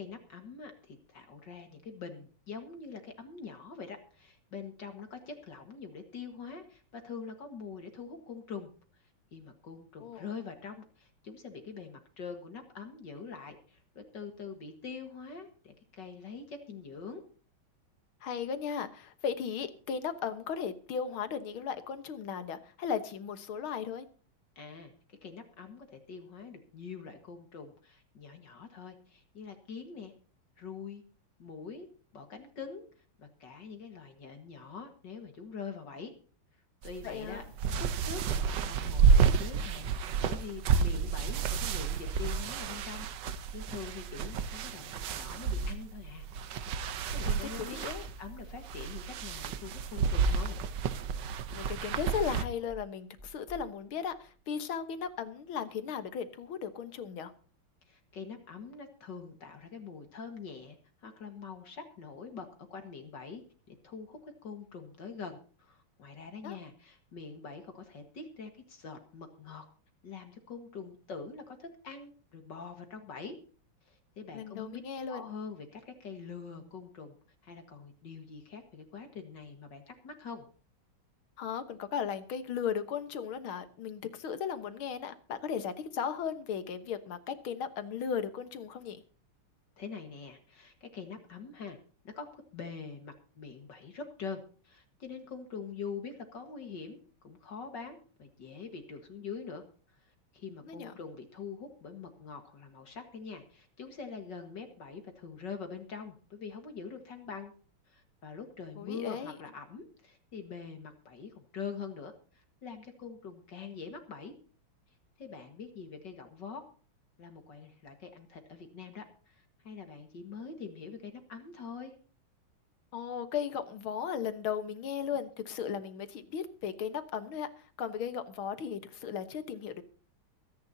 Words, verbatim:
Cây nắp ấm á, thì tạo ra những cái bình giống như là cái ấm nhỏ vậy đó. Bên trong nó có chất lỏng dùng để tiêu hóa và thường là có mùi để thu hút côn trùng. Khi mà côn trùng Ồ, rơi vào trong, chúng sẽ bị cái bề mặt trơn của nắp ấm giữ lại, rồi từ từ bị tiêu hóa để cái cây lấy chất dinh dưỡng. hay quá nha. Vậy thì cây nắp ấm có thể tiêu hóa được những cái loại côn trùng nào nhỉ? Hay là chỉ một số loài thôi? À, cái cây nắp ấm có thể tiêu hóa được nhiều loại côn trùng nhỏ nhỏ thôi, như là kiến nè, ruồi, muỗi, bọ cánh cứng và cả những cái loài nhện nhỏ nếu mà chúng rơi vào bẫy. Tuy Vậy vậy đó, à? kích thước của nó không bằng mồi hay dứa hào, bởi vì miệng bẫy sẽ có lượng dịch tiêu hóa ở bên trong. Nhưng thường thì chỉ có cái động vật nhỏ mới bị ăn thôi à. Thế thì bạn Thích thú muốn vị biết đấy. ấm được phát triển như cách nào để thu hút côn trùng không? Một cái kiến thức rất là hay luôn, là mình thực sự rất là muốn biết ạ. Vì sao cái nắp ấm làm thế nào để có thể thu hút được côn trùng nhỉ? Cây nắp ấm nó thường tạo ra cái mùi thơm nhẹ hoặc là màu sắc nổi bật ở quanh miệng bẫy để thu hút cái côn trùng tới gần. Ngoài ra đó Đó. nha, miệng bẫy còn có thể tiết ra cái giọt mật ngọt làm cho côn trùng tưởng là có thức ăn rồi bò vào trong bẫy. Thế bạn Lần có đầu muốn biết mình nghe rõ luôn. hơn về cách cái cây lừa côn trùng hay là còn điều gì khác về cái quá trình này mà bạn thắc mắc không? Hả? Còn có cả là cây lừa được côn trùng luôn hả? Mình thực sự rất là muốn nghe nè. Bạn có thể giải thích rõ hơn về cái việc mà cách cây nắp ấm lừa được côn trùng không nhỉ? Thế này nè, cái cây nắp ấm ha, nó có cái bề mặt miệng bẫy rất trơn, cho nên côn trùng dù biết là có nguy hiểm cũng khó bám và dễ bị trượt xuống dưới nữa. Khi mà Nó côn nhở? trùng bị thu hút bởi mật ngọt hoặc là màu sắc đấy nha, chúng sẽ là gần mép bẫy và thường rơi vào bên trong bởi vì không có giữ được thăng bằng. Và lúc trời Thú vị mưa hoặc đấy. là ẩm thì bề mặt bẫy còn trơn hơn nữa, làm cho côn trùng càng dễ mắc bẫy. Thế bạn biết gì về cây gọng vót, là một loại loại cây ăn thịt ở Việt Nam đó? Hay là bạn chỉ mới tìm hiểu về cây nắp ấm thôi? Ồ, cây gọng vó là lần đầu mình nghe luôn. Thực sự là mình mới chỉ biết về cây nắp ấm thôi ạ. Còn về cây gọng vó thì thực sự là chưa tìm hiểu được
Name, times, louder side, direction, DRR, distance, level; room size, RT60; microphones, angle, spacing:
voice 1, 0.0-8.7 9.0-17.2 24.6-30.1 30.6-31.0 31.4-31.9 32.1-36.1 36.8-37.5 37.8-46.3 46.8-47.8 48.2-50.6 57.9-63.4 63.7-69.7 70.0-73.4 73.8-74.8 75.1-77.2 77.4-80.4 89.8-91.8 92.0-107.5 107.9-114.3 115.2-116.6 117.2-121.9, left 5 dB, 55° left, 6 dB, 2.2 m, -44 dB
voice 2, 18.2-24.1 37.0-37.4 47.3-48.1 51.5-57.3 66.4-66.6 74.3-75.3 81.4-89.0 100.6-100.9 108.8-109.3 122.9-129.8, left 7 dB, 75° left, 11 dB, 2.0 m, -36 dB
sound 1, 36.8-52.4, right 6 dB, 65° right, 1.4 m, -30 dB
sound 2, 47.9-48.1 48.4-48.9 49.2-49.6 50.0-50.4 50.8-51.2 51.6-52.0 52.4-52.9 53.2-54.4, right 3 dB, 20° right, 4.6 m, -50 dB
23.0 x 10.5 x 2.8 m, 0.40 s
omnidirectional pair, 2.3 m